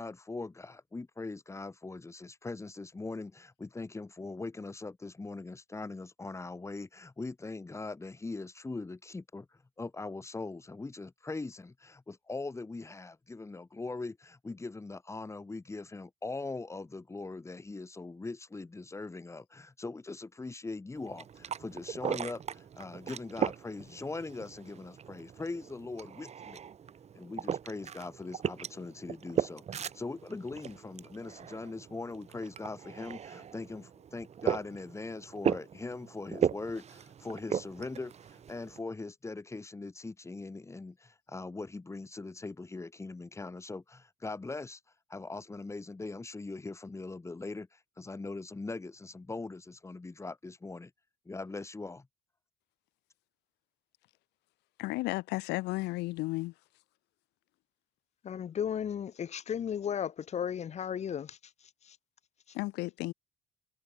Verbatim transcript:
God for God. We praise God for just his presence this morning. We thank him for waking us up this morning and starting us on our way. We thank God that he is truly the keeper of our souls. And we just praise him with all that we have. Give him the glory. We give him the honor. We give him all of the glory that he is so richly deserving of. So we just appreciate you all for just showing up, uh, giving God praise, joining us and giving us praise. Praise the Lord with me. And we just praise God for this opportunity to do so. So we're going to glean from Minister John this morning. We praise God for him. Thank him. Thank God in advance for him, for his word, for his surrender, and for his dedication to teaching and, and uh, what he brings to the table here at Kingdom Encounter. So God bless. Have an awesome and amazing day. I'm sure you'll hear from me a little bit later because I know there's some nuggets and some boulders that's going to be dropped this morning. God bless you all. All right, uh, Pastor Evelyn, how are you doing? I'm doing extremely well, Pretorian. How are you? I'm good, thank you.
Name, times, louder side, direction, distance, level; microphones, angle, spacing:
voice 1, 0.0-9.5 9.8-26.6 27.1-44.8 45.1-50.9 51.3-52.1, left 3 dB, 15° left, 3.7 m, -41 dB
sound 1, 21.0-38.8, right 8 dB, 40° right, 1.4 m, -37 dB
voice 2, 54.8-56.6 62.5-63.1, left 21 dB, 85° left, 0.8 m, -33 dB
voice 3, 58.2-61.4 61.9-62.0, left 8 dB, 40° left, 1.2 m, -34 dB
cardioid pair, 110°, 17 cm